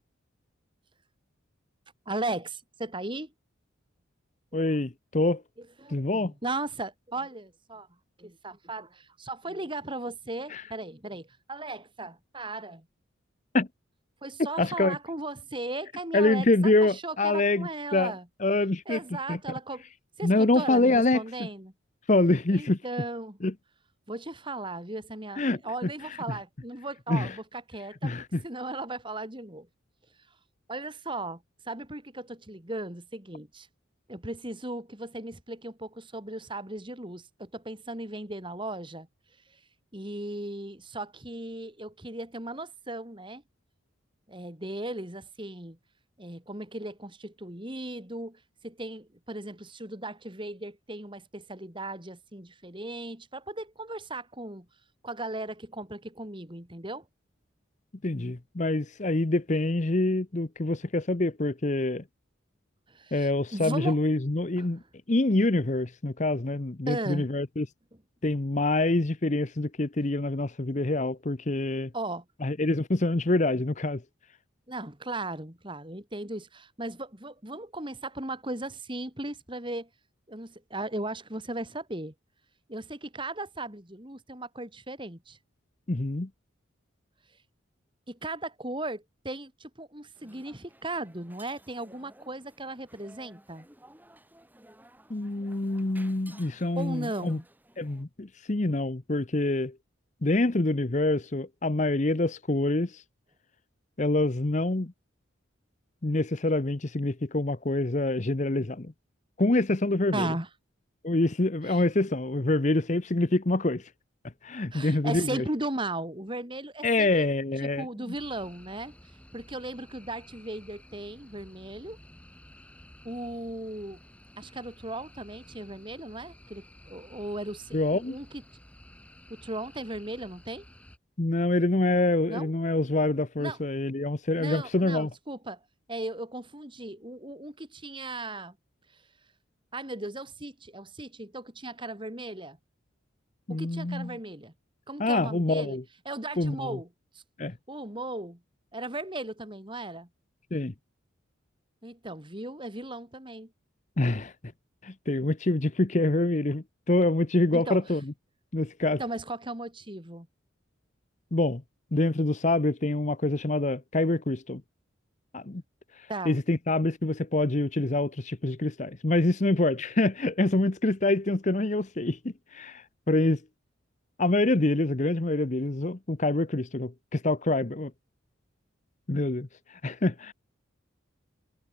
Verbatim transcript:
Alex, você tá aí? Oi, tô. Tudo bom? Nossa, olha só, que safado. Só foi ligar pra você. Peraí, peraí. Alexa, para. Foi só Acho que ela, falar com você que a minha ela Alexa entendeu. achou que era com Alexa. ela. Antes. Exato, ela. co- Você Não, eu não escutou ela me falei, Alexa. respondendo? Falei isso. Então, vou te falar, viu? Essa minha. Ó, eu nem vou falar. Não vou, ó, vou ficar quieta, porque senão ela vai falar de novo. Olha só, sabe por que que eu tô te ligando? O seguinte, eu preciso que você me explique um pouco sobre os sabres de luz. Eu tô pensando em vender na loja e só que eu queria ter uma noção, né, é, deles, assim, é, como é que ele é constituído, se tem, por exemplo, se o do Darth Vader tem uma especialidade assim diferente, para poder conversar com, com a galera que compra aqui comigo, entendeu? Entendi. Mas aí depende do que você quer saber, porque é, os sabres de Vamos. luz no, in, in universe, no caso, né? Dentro do Ah, universo, eles têm mais diferenças do que teriam na nossa vida real, porque ó. ah, eles não funcionam de verdade, no caso. Não, claro, claro, eu entendo isso. Mas va- va- vamos começar por uma coisa simples para ver. Eu não sei, ah, eu acho que você vai saber. Eu sei que cada sabre de luz tem uma cor diferente. Uhum. E cada cor tem, tipo, um significado, não é? Tem alguma coisa que ela representa? Hum, Isso é Ou um, é não? um- é sim e não, porque dentro do universo, a maioria das cores, elas não necessariamente significam uma coisa generalizada, com exceção do vermelho. Ah, Isso é uma exceção. O vermelho sempre significa uma coisa dentro do é sempre universo. do mal. O vermelho é sempre, É, tipo, do vilão, né? Porque eu lembro que o Darth Vader tem vermelho. O. Acho que era o Troll também, tinha vermelho, não é? Aquele- ou, ou era o. ci- Troll, Um que. O Tron tem vermelho, não tem? não, ele não é, ele Não? não é usuário da Não, força, ele é um ser, ele é uma não, pessoa não, normal. desculpa. É, eu, eu confundi. O, o- um que tinha. Ai, meu Deus, é o City. É o City, então, que tinha a cara vermelha? O que tinha a cara Hum, vermelha? Como que é o Ah, o nome dele? Maul, É o o Darth Maul, Maul. é, O Maul era vermelho também, não era? sim. Então, viu? É vilão também. Tem um motivo de por que é vermelho. To- É um motivo igual Então, para todos, nesse caso. então, mas qual que é o motivo? Bom, dentro do sabre tem uma coisa chamada Kyber Crystal. Ah, Tá. Existem sabres que você pode utilizar outros tipos de cristais, mas isso não importa. São muitos cristais, tem uns que eu nem eu sei. Porém, a maioria deles, a grande maioria deles, o, o Kyber Crystal, o cristal Kyber. Oh, meu Deus.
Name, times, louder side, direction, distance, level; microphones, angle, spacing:
voice 1, 2.1-3.3 4.5-4.7 5.8-7.9 8.2-12.9 14.2-18.2 18.9-19.8 20.2-21.7 22.5-23.4 24.1-28.1 28.4-29.7 30.7-33.7 34.1-39.1 39.5-39.6 39.9-43.4 44.3-45.8 46.2-54.7 55.0-57.0 62.9-64.0 64.6-64.7 66.9-67.3 71.9-72.2 74.7-79.9 80.3-82.1 82.7-85.4 88.1-93.7 96.7-97.5 110.1-110.5 111.7-111.8 114.7-117.3 117.8-118.9 119.3-122.0 123.0-124.0 124.4-128.4 129.3-130.6 132.3-132.5 133.4-133.6 134.4-135.6 135.9-138.6 139.7-142.6 143.5-144.5 144.9-145.8 146.0-146.9 147.1-147.2 147.7-148.4 148.7-150.1 151.8-153.5 157.5-157.8 159.0-160.3 166.1-166.4, right 2 dB, 25° right, 3.2 m, -37 dB
voice 2, 4.5-5.4 5.9-6.3 10.5-10.6 13.5-13.7 14.6-15.0 16.1-18.1 18.4-19.0 19.3-19.4 20.2-21.2 22.1-22.8 23.4-23.5 25.4-25.6 27.1-27.4 28.0-28.4 58.0-62.0 63.1-64.8 65.1-67.7 68.2-71.9 72.4-74.0 85.9-86.3 95.1-97.4 97.8-99.8 100.2-103.0 104.0-104.9 106.0-108.9 109.4-110.3 111.0-113.8 114.4-115.4 116.8-118.1 127.7-128.1 131.2-135.1 143.5-144.2 145.0-145.8 146.4-146.8 147.4-147.6 150.5-150.7 154.0-154.3 154.8-158.1 158.5-159.0 161.3-161.6 161.9-164.6 165.3-165.6 166.0-173.4 174.2-177.9 179.1-180.3, left 2 dB, 35° left, 0.8 m, -26 dB
sound 1, 90.1-98.0, right 1 dB, 10° right, 5.0 m, -56 dB
sound 2, 118.1-131.0, left 1 dB, 5° left, 6.2 m, -53 dB
head